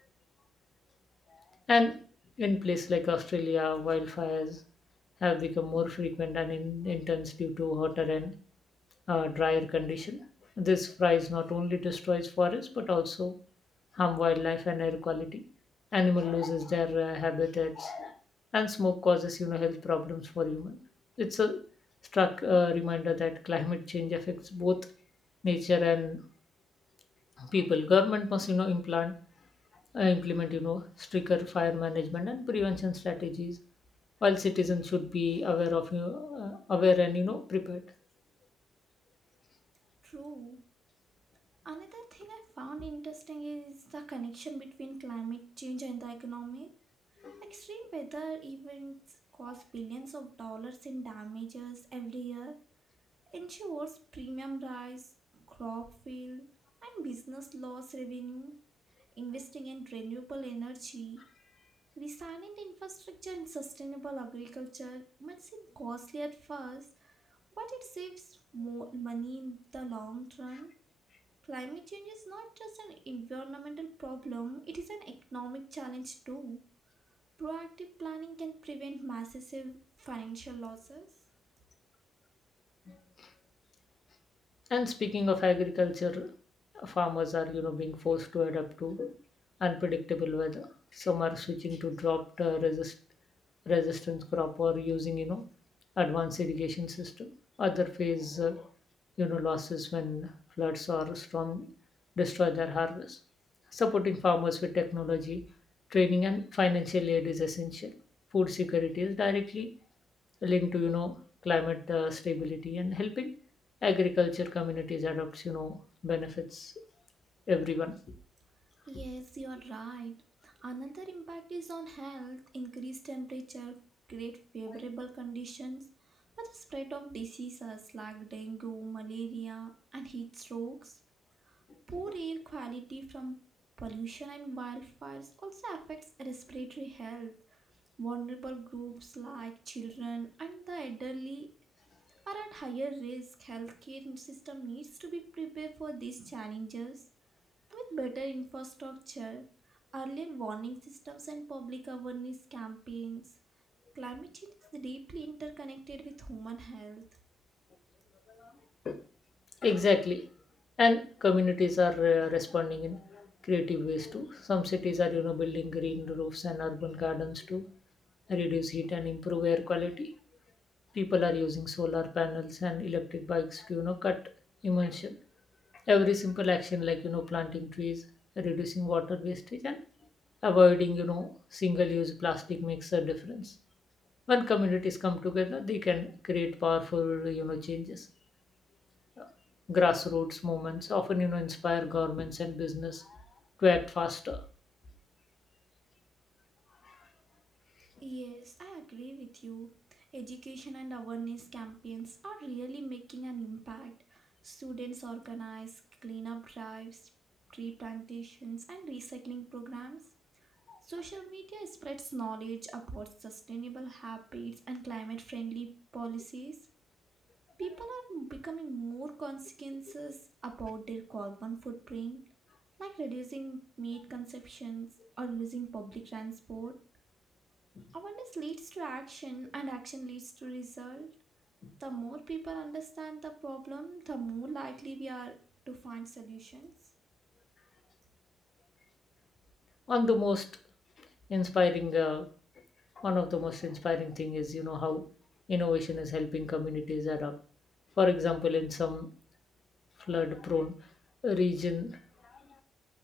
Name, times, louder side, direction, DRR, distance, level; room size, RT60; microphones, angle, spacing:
voice 1, 2.4-4.6 5.2-8.3 9.1-10.2 10.6-13.3 13.9-15.4 15.9-18.1 18.5-20.8 21.2-21.6 22.1-24.8 25.4-26.2 27.4-29.1 29.9-33.6 34.2-37.8 47.2-47.5 82.9-83.3 84.7-86.3 86.8-89.1 89.6-90.7 90.9-92.9 93.7-95.4 96.0-97.3 97.6-98.7 99.2-100.3 100.6-101.7 102.2-103.2 103.7-105.4 105.9-107.9 108.3-109.7 110.4-111.2 111.4-113.3 113.8-115.8 116.0-116.7 117.5-118.0 124.7-124.8 158.3-158.4 158.9-159.0 159.6-160.2 160.8-167.6 168.3-170.1 170.9-174.2 174.6-175.2 175.9-178.0 178.4-179.8 180.4-183.5 184.3-188.1 189.2-189.3 189.7-193.1 193.6-194.4 196.8-196.9 227.8-227.9 231.6-231.7 239.9-240.5 241.3-242.3 243.0-245.0 245.5-247.3 248.0-249.1 250.0-250.7 251.2-252.0, left 5 dB, 45° left, 8 dB, 0.3 m, -30 dB
voice 2, 40.0-40.6 41.6-46.7 47.4-49.0 49.3-52.5 53.3-55.1 55.3-56.5 56.8-58.5 59.2-61.2 62.0-67.2 67.6-70.7 71.5-76.6 77.4-81.1 118.9-120.1 120.4-123.8 124.1-131.0 131.9-133.3 133.8-137.4 138.0-141.5 142.3-147.0 147.7-153.2 153.9-157.0 198.0-207.0 207.5-210.0 210.8-216.6 217.6-222.2 222.8-224.9 225.2-226.7 227.9-231.1 231.8-235.4 235.7-236.7, right 4 dB, 45° right, 5 dB, 0.5 m, -41 dB
2.9 x 2.6 x 2.3 m, 0.42 s
cardioid pair, 90°, 0 cm